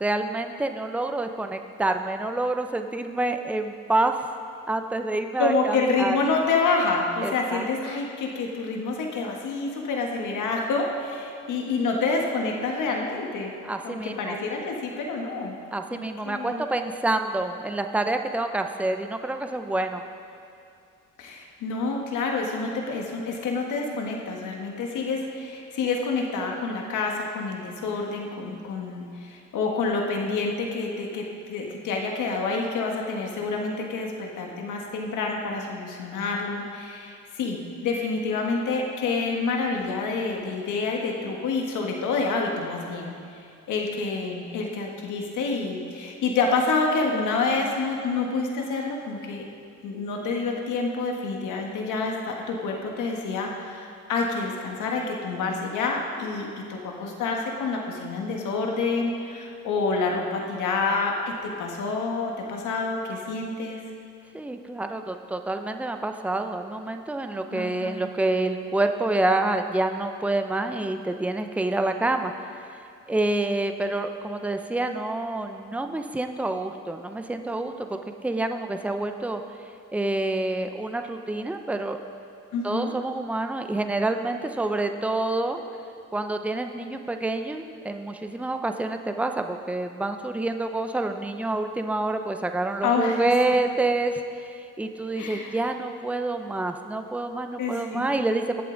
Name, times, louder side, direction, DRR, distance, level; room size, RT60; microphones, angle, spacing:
voice 1, 0.0-4.2 4.7-6.2 7.2-7.6 13.6-14.4 15.7-20.0 64.3-72.8 73.1-79.4 79.9-82.0 82.6-85.6 86.1-98.6, right 2 dB, 5° right, 6 dB, 0.7 m, -27 dB
voice 2, 5.4-13.5 13.8-15.6 15.9-16.6 21.2-43.1 43.7-49.4 49.8-63.8 67.5-68.0 82.5-82.9 92.8-93.2 95.2-95.6 97.6-98.0, left 4 dB, 80° left, 0 dB, 1.7 m, -28 dB
20.0 x 8.3 x 4.0 m, 2.4 s
cardioid pair, 90°, 30 cm